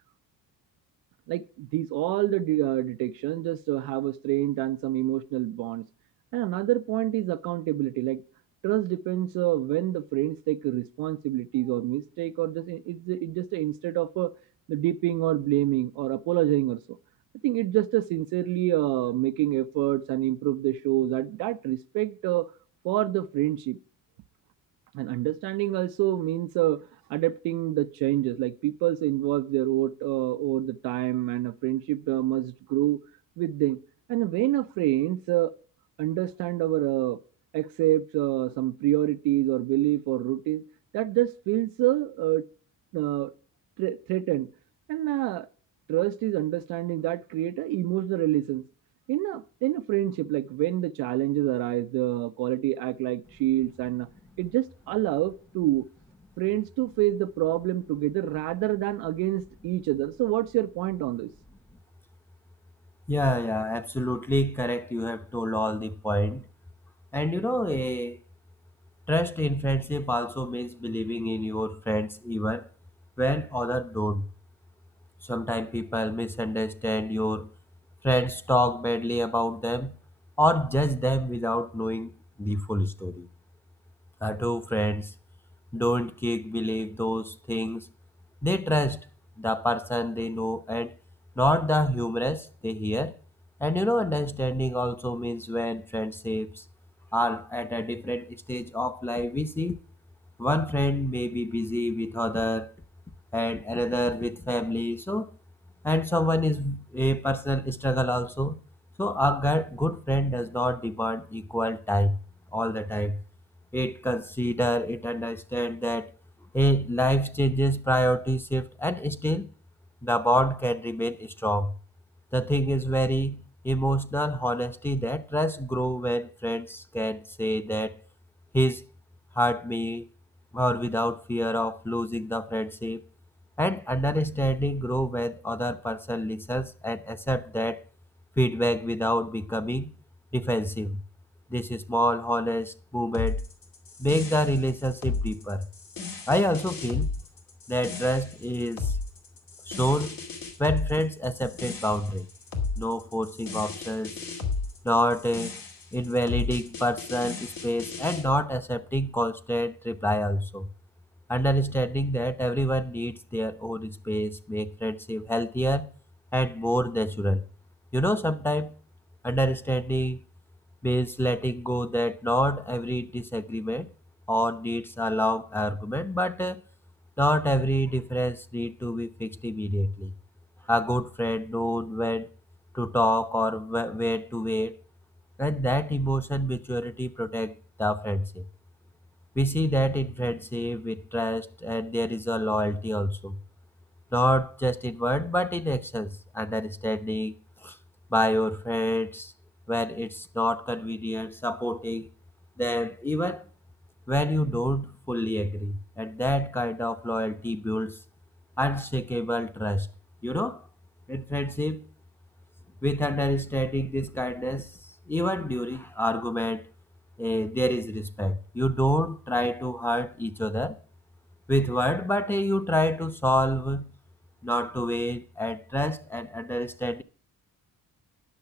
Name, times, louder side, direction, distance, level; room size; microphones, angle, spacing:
voice 1, 1.3-5.8 6.3-8.2 8.6-14.3 14.7-16.8 17.4-22.5 22.8-23.8 24.9-26.8 27.1-33.0 33.4-33.8 34.1-35.5 36.0-37.2 37.5-40.6 40.9-42.4 42.9-43.3 43.8-44.5 44.9-45.5 45.9-48.6 49.1-54.1 54.4-55.9 56.4-61.3, right 15 dB, 90° right, 0.5 m, -27 dB
voice 2, 63.1-66.4 67.1-68.2 69.1-72.7 73.2-74.2 75.2-77.5 78.0-80.0 80.4-82.1 82.4-83.3 84.2-85.1 85.7-87.9 88.4-89.0 89.4-90.9 91.4-93.1 93.6-96.6 97.1-99.8 100.4-102.7 103.3-105.3 105.8-108.6 109.0-112.2 112.5-113.2 113.7-116.1 116.5-119.5 120.0-121.7 122.3-128.0 128.5-128.8 129.4-130.1 130.5-133.0 133.6-137.8 138.4-139.9 140.3-141.0 141.5-143.4 144.0-145.7 146.3-147.1 147.7-149.0 149.7-150.2 150.6-152.3 152.8-154.2 154.8-155.5 155.9-160.7 161.3-165.9 166.3-167.4 167.9-168.7 169.2-170.2 170.8-173.9 174.3-176.6 177.2-180.1 180.7-182.3 182.7-184.7 185.4-187.5 187.8-188.4 189.4-193.4 194.1-197.4 197.6-197.8 198.1-199.3 199.7-202.1 202.6-203.4 204.1-208.0 208.6-209.9 210.2-210.6 211.1-211.8 212.8-214.7 215.1-216.6 217.2-220.8 221.5-223.9 224.4-227.0, equal, 5° left, 0.7 m, -27 dB
sound 1, 143.1-158.2, left 4 dB, 75° left, 2.5 m, -33 dB
11.0 x 6.5 x 5.8 m
cardioid pair, 95°, 34 cm